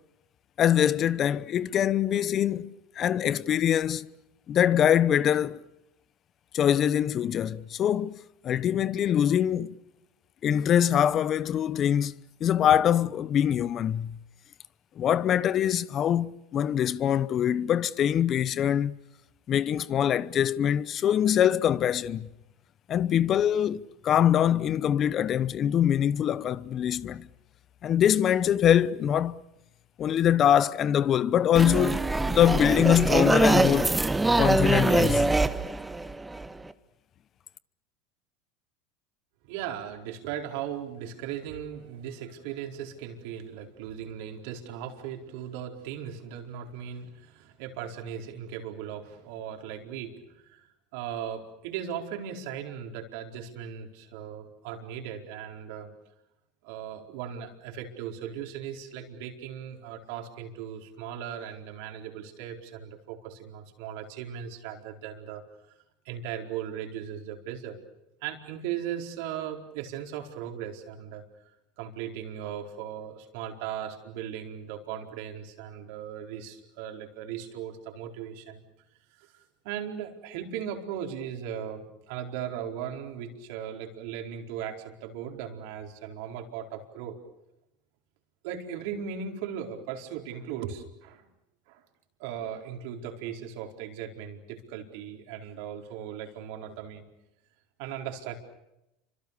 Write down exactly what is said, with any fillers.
as wasted time. It can be seen an experience that guide better choices in future. So ultimately, losing interest halfway through things is a part of being human. What matter is how one respond to it, but staying patient, making small adjustments, showing self-compassion, and people calm down incomplete attempts into meaningful accomplishment. And this mindset help not only the task and the goal, but also the building a stronger and more confident life. Yeah, despite how discouraging these experiences can feel, like losing the interest halfway to the things does not mean a person is incapable of or like weak. Uh, it is often a sign that adjustments uh, are needed, and uh, uh, one effective solution is like breaking a task into smaller and manageable steps and focusing on small achievements rather than the entire goal reduces the pressure and increases uh, a sense of progress and uh, completing of uh, small task building the confidence and uh, res- uh, like uh, restores the motivation and helping approach is uh, another uh, one which uh, like learning to accept the boredom as a normal part of growth. Like every meaningful uh, pursuit includes uh, include the phases of the excitement difficulty and also like a monotony and understand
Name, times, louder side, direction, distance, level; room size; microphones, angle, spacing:
voice 1, 0.6-4.1 4.5-5.6 6.5-8.2 8.4-9.8 10.4-12.1 12.4-14.2 15.0-19.0 19.5-22.3 22.9-27.3 27.8-29.4 30.0-33.9 34.4-35.3, left 10 dB, 40° left, 0.9 m, -24 dB
sound 1, 31.5-36.7, right 2 dB, 10° right, 1.4 m, -24 dB
voice 2, 39.4-55.9 56.6-65.8 66.0-67.8 68.2-71.2 71.8-78.6 79.1-87.2 88.4-91.3 91.7-91.8 92.2-97.0 97.8-98.4, right 9 dB, 70° right, 4.6 m, -38 dB
29.5 x 25.5 x 6.9 m
hypercardioid pair, 95°, 0 cm